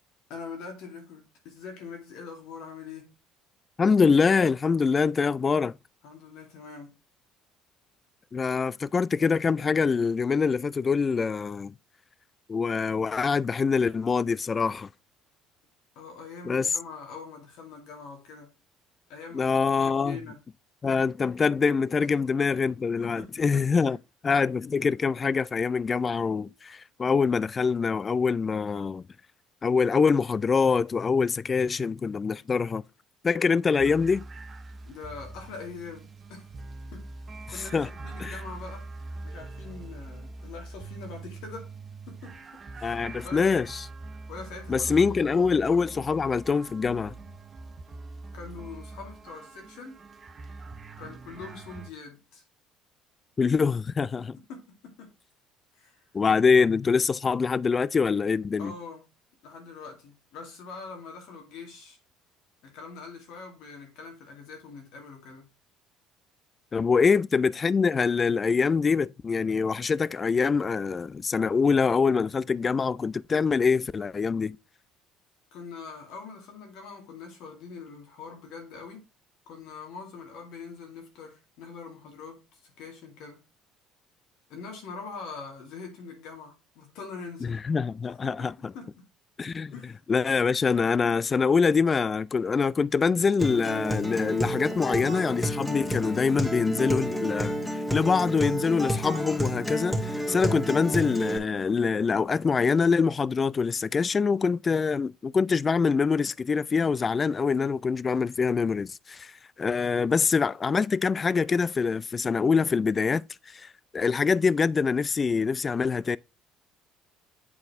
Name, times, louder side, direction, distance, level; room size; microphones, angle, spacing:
voice 1, 0.3-3.1 6.0-6.9 16.0-18.5 19.1-20.4 22.0-22.1 23.0-24.0 34.8-36.5 36.9-37.1 37.5-38.9 39.2-41.7 42.1-42.4 42.7-43.6 44.3-45.5 48.3-50.0 51.0-52.4 54.2-55.1 55.7-56.0 58.6-59.1 59.4-62.0 62.6-65.5 66.9-67.0 75.5-79.0 79.5-83.4 84.5-87.6 88.0-89.1 89.7-90.0, left 5 dB, 70° left, 2.3 m, -43 dB
voice 2, 3.8-5.7 8.3-11.7 12.5-14.9 16.5-16.7 19.3-20.2 20.8-24.0 24.2-29.0 29.6-32.8 33.2-34.3 37.7-37.9 38.2-38.4 42.8-43.8 44.7-47.1 53.4-54.4 56.1-58.7 66.7-74.6 87.4-88.5 89.4-89.7 90.1-97.5 97.9-109.3 109.6-113.7 113.9-116.2, left 5 dB, 35° left, 0.3 m, -24 dB
sound 1, 33.8-51.9, right 3 dB, 40° right, 1.0 m, -43 dB
Acoustic guitar, 93.4-101.4, equal, 5° left, 1.9 m, -30 dB
8.4 x 4.1 x 3.6 m
hypercardioid pair, 65°, 0 cm